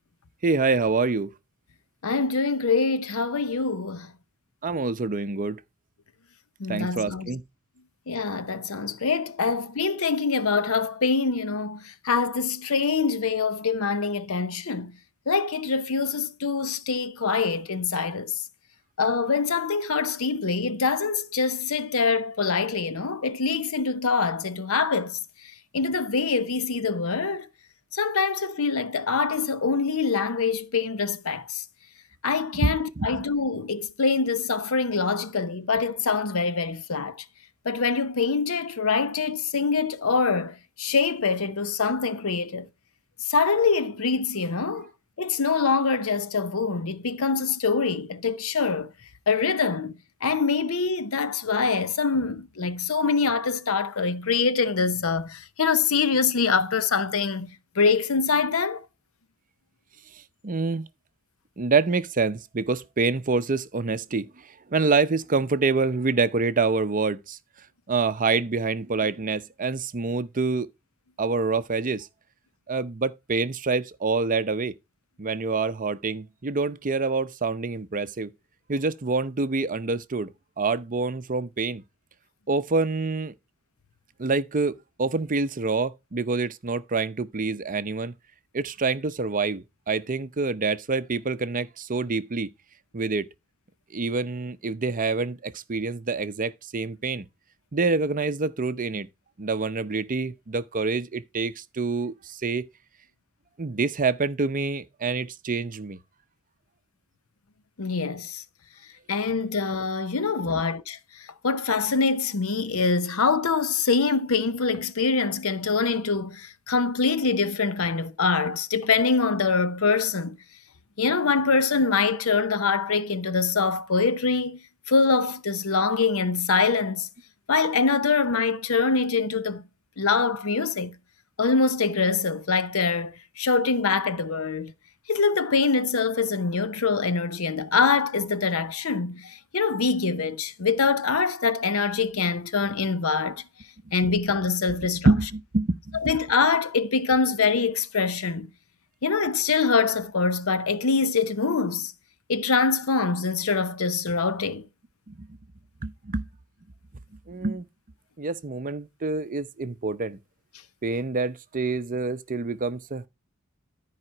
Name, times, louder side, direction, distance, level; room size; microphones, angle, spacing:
voice 1, 0.4-1.3 4.6-5.6 6.7-7.4 32.5-33.2 60.4-60.9 61.6-64.3 64.7-67.4 67.9-70.7 71.2-72.1 72.7-74.7 75.2-78.3 78.7-80.3 80.6-81.8 82.5-83.3 84.2-88.1 88.5-92.5 92.9-93.3 93.9-97.2 97.7-99.1 99.4-102.7 103.6-106.0 110.4-110.6 145.0-146.0 155.1-155.2 155.8-156.2 157.3-157.6 158.2-160.2 160.8-163.0, right 4 dB, 40° right, 0.7 m, -26 dB
voice 2, 2.0-4.1 6.6-7.3 8.1-15.0 15.3-18.3 19.0-25.2 25.7-27.5 27.9-31.6 32.2-37.2 37.6-42.7 43.3-44.9 45.2-48.9 49.3-57.5 57.8-58.8 107.8-108.4 109.1-111.0 111.4-120.4 121.0-124.6 124.9-127.1 127.5-129.6 130.0-130.9 131.4-134.7 135.1-143.4 143.9-145.1 145.9-148.5 149.0-151.9 152.3-154.6, left 5 dB, 75° left, 0.7 m, -24 dB
13.0 x 5.0 x 4.5 m
head